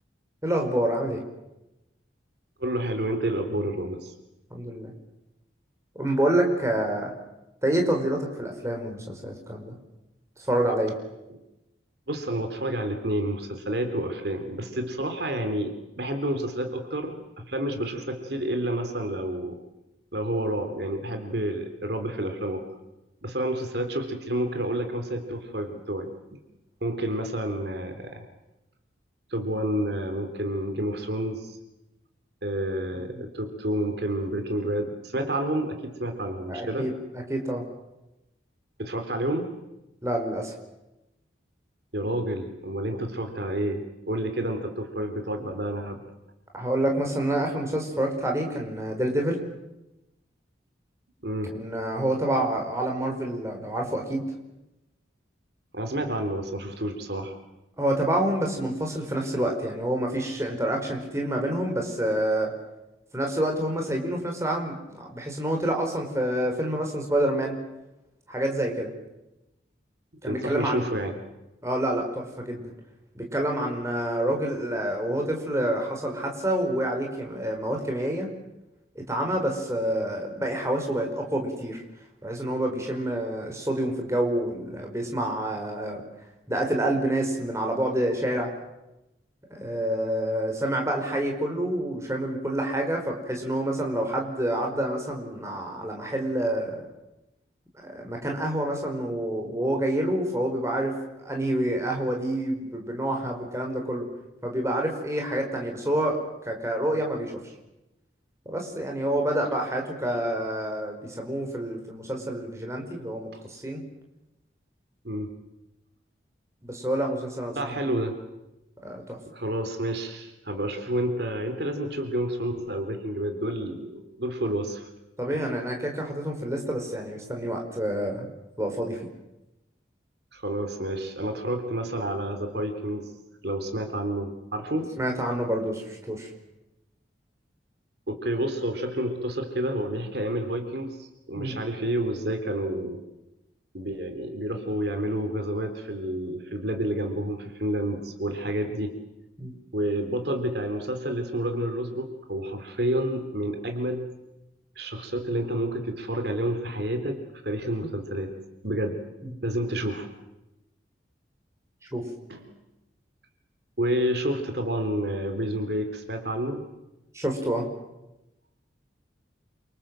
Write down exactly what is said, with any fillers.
ايه الاخبار؟ عامل ايه؟ كله حلو. انت ايه الاخبار يا رامز؟ الحمد لله. أم بقول لك، آه، انت ايه تفضيلاتك في الافلام والمسلسلات والكلام ده؟ تتفرج على ايه؟ بص، انا بتفرج على الاتنين، مسلسلات وافلام، بس بصراحه يعني بحب المسلسلات اكتر. افلام مش بشوفها كتير الا مثلا لو لو هو رعب، يعني بحب الرعب في الافلام اكتر. بس انا المسلسلات شفت كتير، ممكن اقول لك مثلا التوب فايف بتوعي. ممكن مثلا آه، توب واحد، آه، ممكن جيم اوف ثرونز. توب اتنين ممكن بريكنج باد. سمعت عنهم؟ اكيد سمعت عنهم، مش كده؟ اكيد اكيد طبعا. اتفرجت عليهم؟ لا للاسف. يا راجل، امال انت اتفرجت على ايه؟ قول لي كده انت التوب فايف بتوعك، بعدها انا هبدأ. هقول لك مثلا، انا اخر مسلسل اتفرجت عليه كان دير ديفل. امم كان آه، هو تبع عالم مارفل، لو عارفه اكيد. انا سمعت عنه بس ما شفتوش بصراحة. هو تبعهم بس منفصل في نفس الوقت، يعني هو ما فيش انتر اكشن كتير ما بينهم، بس آه، في نفس الوقت هم سايبينه في نفس العالم، بحيث ان هو طلع اصلا في فيلم مثلا سبايدر مان، حاجات زي كده. كان تنصحني بيتكلم عن اشوفه يعني؟ اه لا لا، تحفة جدا. بيتكلم عن آه، راجل، آه، وهو طفل، آه، حصل حادثة ووقع عليه كيم... آه، مواد كيميائية. اتعمى، بس آه، باقي حواسه بقت أقوى بكتير، بحيث إن هو بقى بيشم آه، الصوديوم في الجو، وال- بيسمع آه، دقات القلب ناس من على بعد شارع. آه، سامع بقى الحي كله وشامم كل حاجة، فبحيث إن هو مثلا لو حد عدى مثلا على محل، مكان قهوة مثلا، و- وهو جاي له، فهو بيبقى عارف انهي قهوة دي ب- بنوعها بالكلام ده كله. فبيبقى عارف ايه حاجات تانية، بس هو ك- كرؤية ما بيشوفش. فبس يعني هو بدأ بقى حياته ك بيسموه في ال- في المسلسل الفيجيلانتي، اللي هو مقتصين. امم بس هو لا، مسلسل لا، أنصحك حلو بيه. ده. آه، تحفة. خلاص ماشي، هبقى اشوفه. انت انت لازم تشوف جيم اوف ثرونز او بريكنج باد، دول دول فوق الوصف. طبيعي، انا انا كده كده حاططهم في الليستة، بس يعني مستني وقت آه، ابقى فاضي فيه. خلاص ماشي. انا اتفرجت مثلا على ذا فايكنجز، لو سمعت عنه، عارفه؟ سمعت عنه برضه بس مشفتوش. اوكي، بص، هو بشكل مختصر كده هو بيحكي ايام الفايكنجز ومش مم. عارف ايه، وازاي كانوا بي يعني بيروحوا يعملوا غزوات في ال... في البلاد اللي جنبهم في فنلاند والحاجات دي. والبطل بتاع المسلسل اللي اسمه راجنر لوسبروك هو حرفيا من أجمد الشخصيات اللي أنت ممكن تتفرج عليهم في حياتك في تاريخ المسلسلات، بجد. لازم تشوفه. شوف. وشفت طبعا بريزون بريك، سمعت عنه؟ شفته اه.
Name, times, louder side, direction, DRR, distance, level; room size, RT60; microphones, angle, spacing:
voice 1, 0.4-1.2 4.5-4.9 5.9-7.1 7.6-9.7 10.4-10.9 32.9-33.2 36.5-36.9 37.3-37.6 40.0-40.5 46.5-49.4 51.5-54.2 57.8-62.5 63.1-67.6 68.3-68.9 70.2-70.9 71.6-72.6 73.1-78.3 78.9-81.8 82.2-86.0 86.5-88.5 89.5-96.8 97.8-101.0 101.2-104.0 104.4-107.3 108.4-113.8 116.6-117.9 118.8-119.2 125.2-128.3 128.6-129.0 135.0-136.3 141.4-141.6 149.4-149.5 161.9-162.0 167.1-167.7, right 1 dB, 15° right, 1 dB, 5.1 m, -28 dB
voice 2, 2.6-4.1 11.3-11.4 12.1-19.6 20.1-22.7 23.2-26.4 26.8-28.2 29.3-31.6 32.4-36.9 38.8-39.5 41.9-46.0 51.2-51.5 55.7-57.4 70.2-71.2 113.3-113.4 115.0-115.3 117.5-118.1 119.3-124.9 125.3-125.5 130.3-133.1 133.4-134.9 138.1-143.0 143.7-148.9 149.7-154.1 154.8-157.2 157.4-158.3 158.6-159.0 159.4-160.1 162.3-162.4 163.8-166.6, right 1 dB, 60° right, 5 dB, 3.5 m, -29 dB
29.0 x 26.0 x 7.7 m, 0.94 s
head